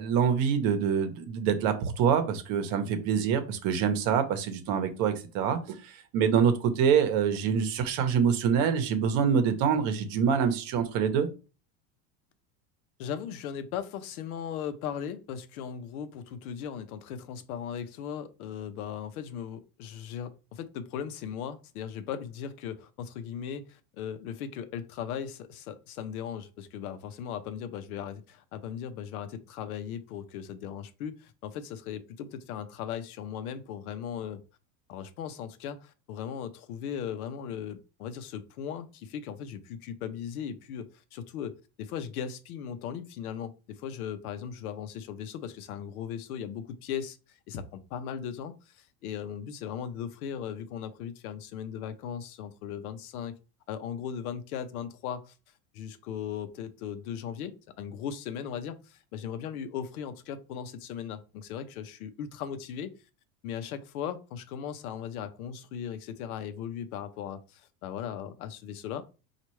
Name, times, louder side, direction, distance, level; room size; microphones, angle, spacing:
voice 1, 0.0-11.3, right 7 dB, 55° right, 0.8 m, -25 dB
voice 2, 13.0-34.4 34.9-53.4 53.7-55.3 55.7-62.9 63.4-69.0, left 8 dB, 90° left, 0.6 m, -38 dB
4.4 x 2.4 x 3.0 m
supercardioid pair, 120°, 43 cm